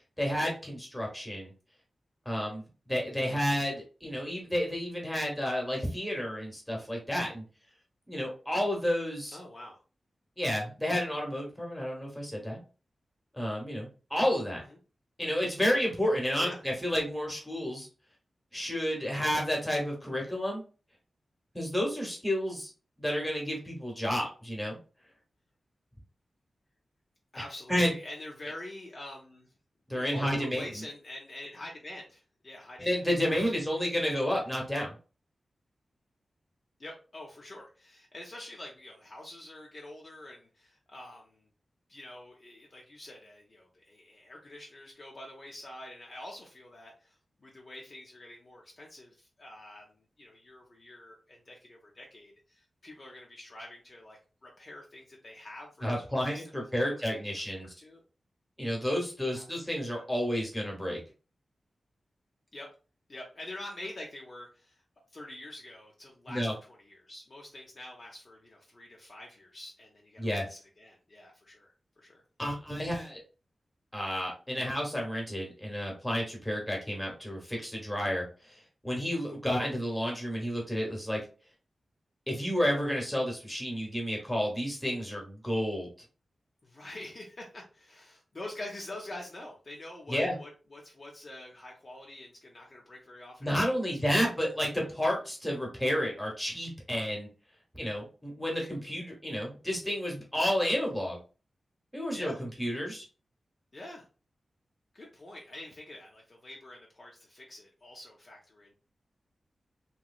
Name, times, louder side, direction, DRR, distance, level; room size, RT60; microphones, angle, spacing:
voice 1, 0.2-1.5 2.2-7.4 8.1-9.4 10.4-12.6 13.3-14.6 15.2-17.9 18.5-20.6 21.5-22.7 23.0-24.8 27.3-27.4 27.7-27.9 29.9-30.8 32.8-34.9 55.8-57.7 58.6-61.0 66.3-66.5 70.2-70.6 72.4-73.2 73.9-78.5 78.8-81.2 82.3-85.9 90.1-90.3 93.4-97.3 97.7-101.2 101.9-103.0, equal, 5° left, -1 dB, 1.1 m, -31 dB
voice 2, 9.3-9.8 14.7-14.8 16.4-16.6 27.3-29.5 29.9-33.4 36.8-41.5 41.9-56.4 56.8-58.0 59.3-59.8 62.5-62.7 63.1-64.8 65.1-72.2 86.6-93.8 102.1-102.4 103.7-104.1 104.9-108.8, left 1 dB, 35° left, -2 dB, 0.7 m, -46 dB
3.1 x 3.0 x 2.4 m, 0.35 s
wide cardioid pair, 165°, 0 cm